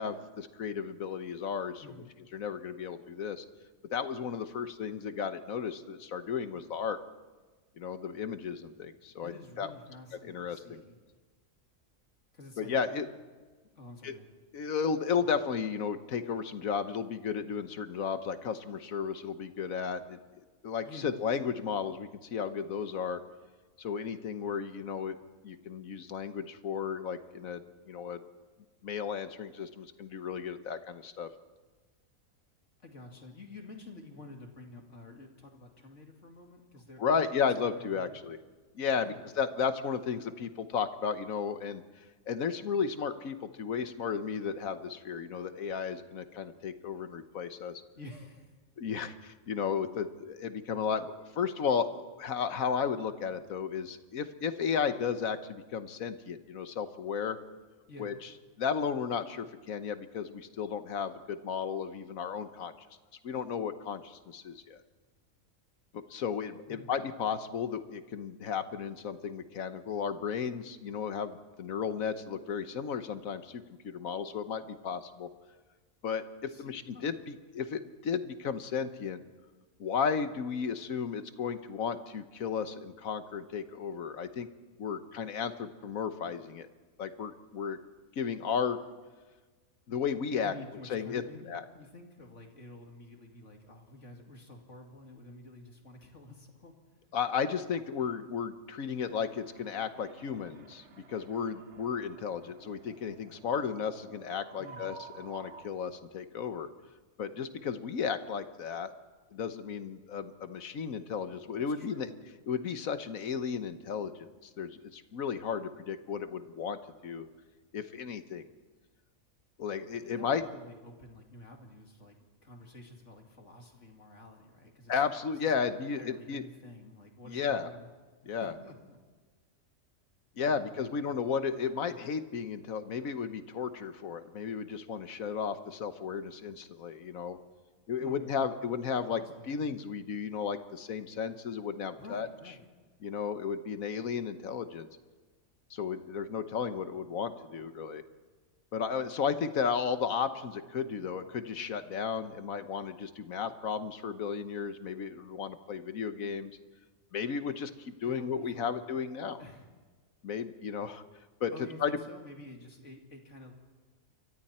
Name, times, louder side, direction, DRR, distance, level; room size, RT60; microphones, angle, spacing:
voice 1, 0.0-1.8 2.3-3.4 3.9-7.0 7.8-9.7 10.2-10.8 12.6-13.1 14.0-14.1 14.5-20.2 20.6-23.2 23.8-25.2 25.4-28.2 28.8-31.3 37.0-38.4 38.7-41.8 42.3-47.8 48.8-57.4 58.0-58.1 58.6-62.7 63.2-64.8 65.9-75.3 76.0-79.2 79.8-84.5 84.8-86.7 87.0-87.8 88.2-88.8 89.9-90.5 90.9-91.2 91.5-91.6 97.1-106.7 107.2-108.9 109.3-112.1 112.5-117.3 117.7-118.4 119.6-120.4 124.9-126.4 127.3-127.7 128.2-128.5 130.4-137.4 137.9-139.2 139.5-142.3 143.0-144.9 145.7-148.0 148.7-156.5 157.1-159.4 160.2-161.0 161.4-161.5 161.8-162.0, left 6 dB, 85° left, 10 dB, 1.5 m, -34 dB
voice 2, 1.8-2.2 9.2-11.0 12.3-13.0 13.8-14.3 20.8-21.2 32.8-38.2 39.0-39.3 48.0-48.6 57.9-58.1 66.7-66.9 76.5-77.1 90.3-96.7 104.6-104.9 111.6-112.2 120.0-124.9 125.3-127.9 128.2-129.0 130.4-131.1 131.6-132.0 138.0-138.4 139.1-139.6 142.0-142.7 158.0-158.8 159.4-159.7 161.5-163.5, left 2 dB, 60° left, 2 dB, 2.8 m, -50 dB
sound 1, 99.0-105.7, right 5 dB, 60° right, 1.4 m, -53 dB
29.0 x 23.5 x 4.4 m, 1.3 s
omnidirectional pair, 1.4 m